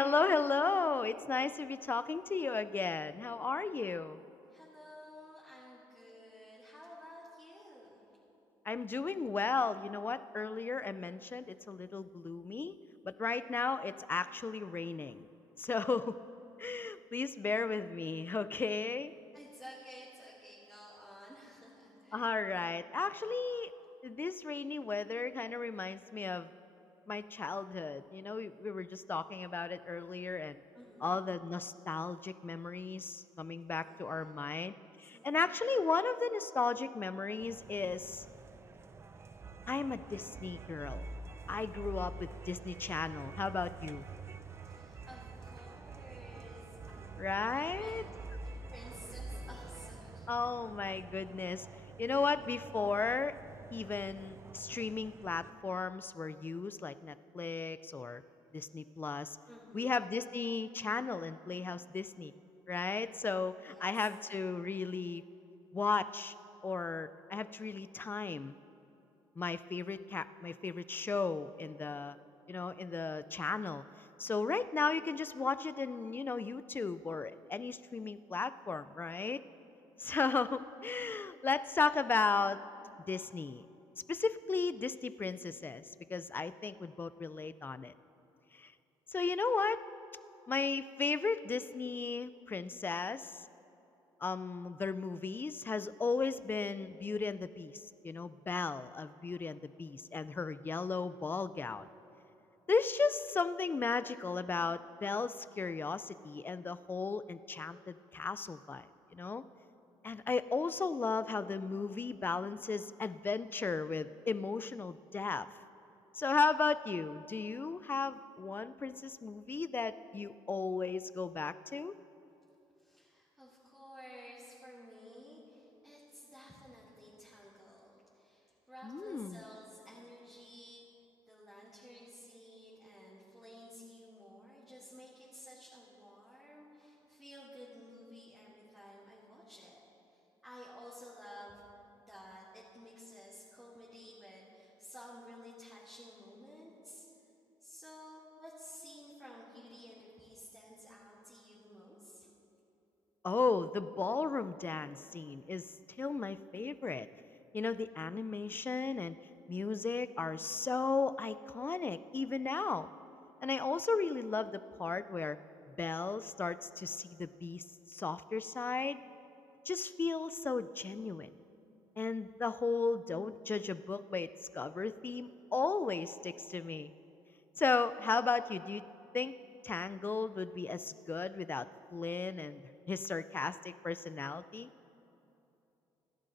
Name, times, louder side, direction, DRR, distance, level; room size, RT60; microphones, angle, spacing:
voice 1, 0.0-4.2 8.7-12.8 13.0-15.2 15.6-16.2 16.6-19.1 22.1-23.7 24.0-26.5 27.1-30.6 31.0-38.3 39.7-41.1 41.5-44.0 47.2-48.0 50.3-51.7 52.0-53.4 53.7-58.2 58.5-59.4 59.7-62.3 62.7-65.2 65.7-66.3 66.6-68.5 69.4-72.2 72.5-73.8 74.2-79.4 80.0-82.7 83.1-83.7 84.1-87.9 88.5-88.7 89.1-89.9 90.5-93.5 94.2-101.9 102.7-108.9 109.1-109.4 110.0-115.5 116.1-122.0 128.8-129.4 153.2-157.1 157.5-159.2 159.5-162.9 163.4-165.4 165.8-169.0 169.7-171.3 172.0-176.9 177.6-178.8 179.1-182.6 182.9-184.7, left 4 dB, 25° left, 14 dB, 0.3 m, -35 dB
voice 2, 4.5-8.2 19.3-22.3 30.7-31.2 33.7-34.7 35.0-35.5 44.6-48.1 48.7-50.3 59.5-60.0 63.6-64.1 122.8-141.6 142.0-147.0 147.6-152.3, left 1 dB, 5° right, -8 dB, 2.5 m, -54 dB
sound 1, 37.4-55.5, right 3 dB, 30° right, 0.6 m, -47 dB
26.5 x 11.5 x 2.6 m, 2.9 s
cardioid pair, 105°, 9 cm